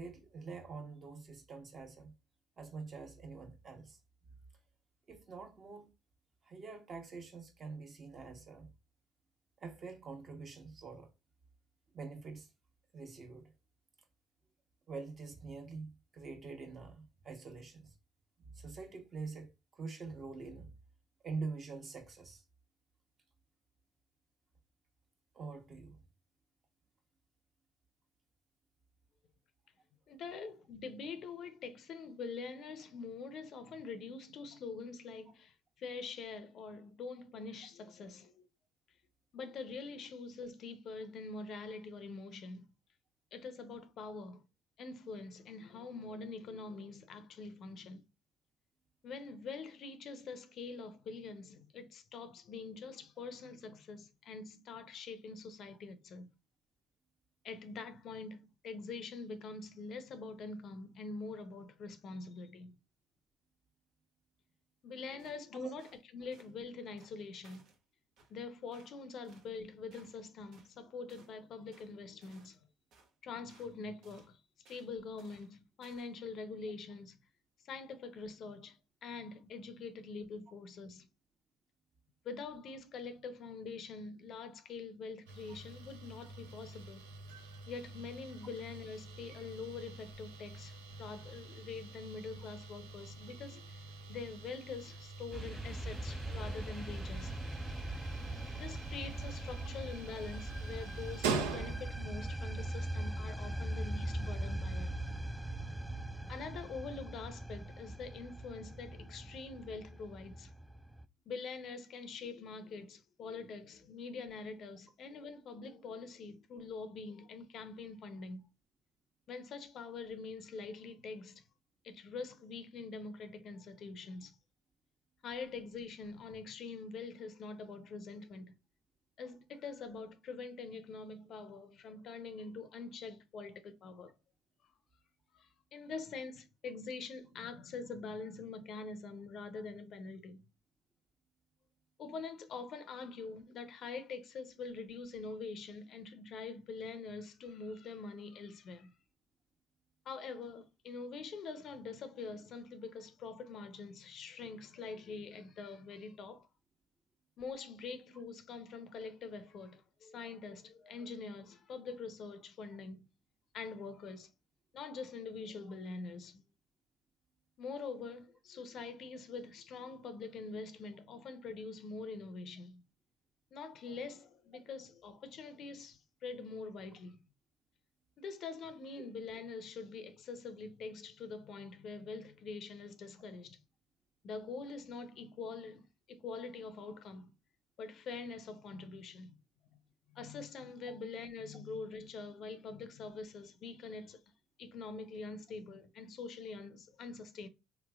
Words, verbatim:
They rely on those systems as as much as anyone else. If not more, higher taxations can be seen as a, a fair contribution for benefits received, while it is nearly created in uh, isolation. Society plays a crucial role in individual success. Or do you? The debate over taxing billionaires more is often reduced to slogans like fair share or don't punish success. But the real issue is deeper than morality or emotion. It is about power, influence, and how modern economies actually function. When wealth reaches the scale of billions, it stops being just personal success and starts shaping society itself. At that point, taxation becomes less about income and more about responsibility. Billionaires do not accumulate wealth in isolation. Their fortunes are built within systems supported by public investments, transport network, stable governments, financial regulations, scientific research, and educated labor forces. Without these collective foundation, large-scale wealth creation would not be possible. Yet many billionaires pay a lower effective tax rather rate than middle-class workers because their wealth is stored in assets rather than wages. This creates a structural imbalance where those who benefit most from the system are often the least burdened by it. Another overlooked aspect is the influence that extreme wealth provides. Billionaires can shape markets, politics, media narratives, and even public policy through lobbying and campaign funding. When such power remains lightly taxed, it risks weakening democratic institutions. Higher taxation on extreme wealth is not about resentment, as it is about preventing economic power from turning into unchecked political power. In this sense, taxation acts as a balancing mechanism rather than a penalty. Opponents often argue that higher taxes will reduce innovation and drive billionaires to move their money elsewhere. However, innovation does not disappear simply because profit margins shrink slightly at the very top. Most breakthroughs come from collective effort scientists, engineers, public research funding, and workers, not just individual billionaires. Moreover, societies with strong public investment often produce more innovation, not less because opportunities spread more widely. This does not mean billionaires should be excessively taxed to the point where wealth creation is discouraged. The goal is not equal, equality of outcome, but fairness of contribution. A system where billionaires grow richer while public services weaken its economically unstable and socially uns- unsustainable.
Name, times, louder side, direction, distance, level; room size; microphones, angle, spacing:
voice 1, 0.0-2.1 2.6-4.0 5.1-5.9 6.4-8.7 9.6-11.1 11.9-12.5 12.9-13.5 14.9-17.9 18.5-20.7 21.2-22.4 25.3-26.0 65.5-65.7, right 4 dB, 45° right, 1.1 m, -45 dB
voice 2, 30.1-38.5 39.3-42.7 43.3-44.4 44.8-48.0 49.0-56.3 57.4-62.7 64.8-67.6 68.3-72.6 73.2-74.4 74.7-77.2 77.6-81.1 82.2-87.1 87.7-97.3 98.5-104.9 106.3-110.5 111.3-118.5 119.3-121.4 121.8-124.4 125.2-128.5 129.2-134.1 135.3-140.4 142.0-148.9 150.1-156.5 157.4-163.0 163.5-164.3 164.7-166.4 167.6-172.8 173.5-177.2 178.2-183.6 184.2-187.3 187.8-189.4 190.1-194.2 194.6-197.5, left 4 dB, 60° left, 0.6 m, -45 dB
sound 1, 65.2-65.5 65.8-66.0 66.3-66.5 67.0-67.8 68.2-68.3 68.7-68.9 69.2-69.5 69.9-70.2 70.5-70.7 71.1-71.3 71.7-71.9 72.2-72.6 72.9-73.1 73.5-73.8 74.0-74.3 74.6-74.9 75.2-75.5 75.8-76.1, right 4 dB, 70° right, 0.9 m, -64 dB
sound 2, 85.3-102.1, right 4 dB, 90° right, 0.5 m, -45 dB
sound 3, 95.3-111.0, right 1 dB, 5° right, 0.3 m, -41 dB
3.4 x 3.1 x 2.3 m
supercardioid pair, 70°, 0 cm